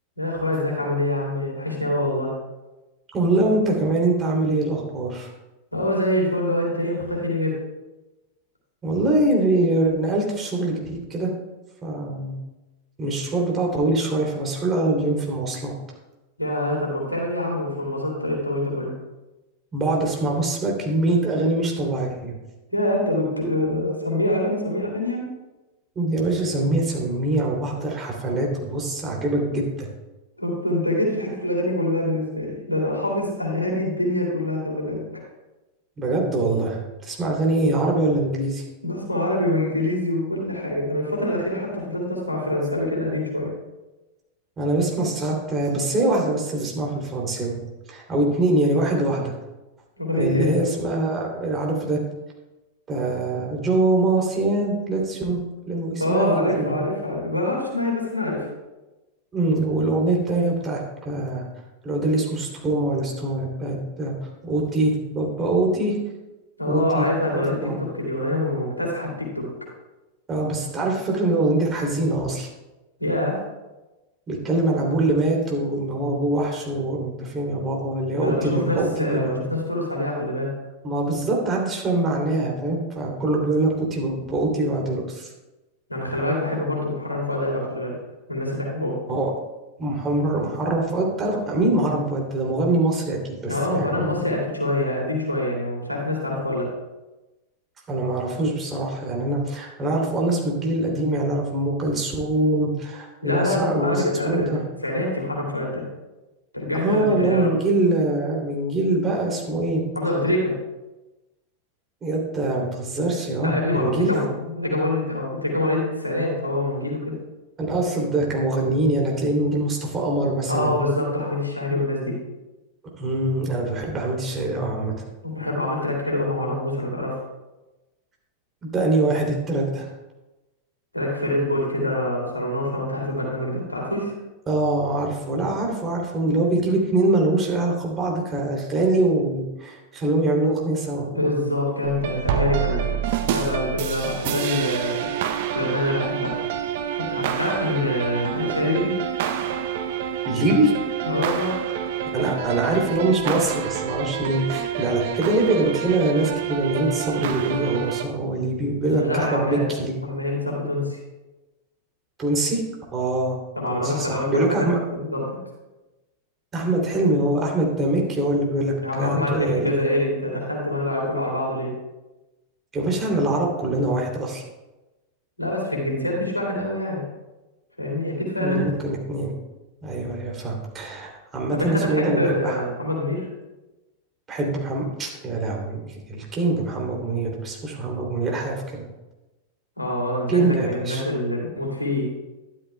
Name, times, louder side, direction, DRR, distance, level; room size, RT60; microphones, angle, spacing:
voice 1, 0.2-2.3 5.7-7.6 16.4-18.9 22.7-25.3 30.4-35.2 38.8-43.5 50.0-50.5 56.0-58.5 66.6-69.5 73.0-73.4 78.2-80.5 85.9-88.0 88.3-89.0 93.5-96.7 103.2-105.8 106.5-107.5 110.0-110.5 113.4-117.1 120.5-122.2 125.2-127.2 130.9-134.1 141.1-146.4 146.9-148.9 151.0-151.5 158.9-159.7 160.0-161.0 163.6-164.6 164.9-165.3 168.8-171.7 175.4-177.0 177.8-178.6 181.5-183.3 189.8-192.1, left 1 dB, 85° left, -1 dB, 2.7 m, -25 dB
voice 2, 3.1-5.3 8.8-11.3 11.8-12.4 13.0-15.7 19.7-22.3 25.9-29.9 36.0-38.6 44.6-49.3 50.1-52.0 52.9-55.4 55.7-56.8 59.3-61.5 61.8-64.1 64.4-66.0 66.7-67.0 67.3-67.8 70.3-72.5 74.3-79.4 80.8-85.3 89.1-89.3 89.8-94.1 97.9-104.6 106.8-109.8 112.0-114.1 117.6-120.8 123.0-124.9 128.7-129.9 134.5-141.1 150.3-150.7 152.1-159.9 162.2-162.6 162.9-163.4 163.7-164.8 166.5-168.7 169.0-169.7 172.7-174.4 178.4-179.3 179.8-182.6 184.3-188.8 190.3-191.0, right 2 dB, 20° right, -2 dB, 3.0 m, -23 dB
sound 1, 141.8-158.0, right 10 dB, 50° right, 0.7 m, -28 dB
12.5 x 12.0 x 2.3 m, 1.1 s
figure-of-eight pair, 90°, 0 cm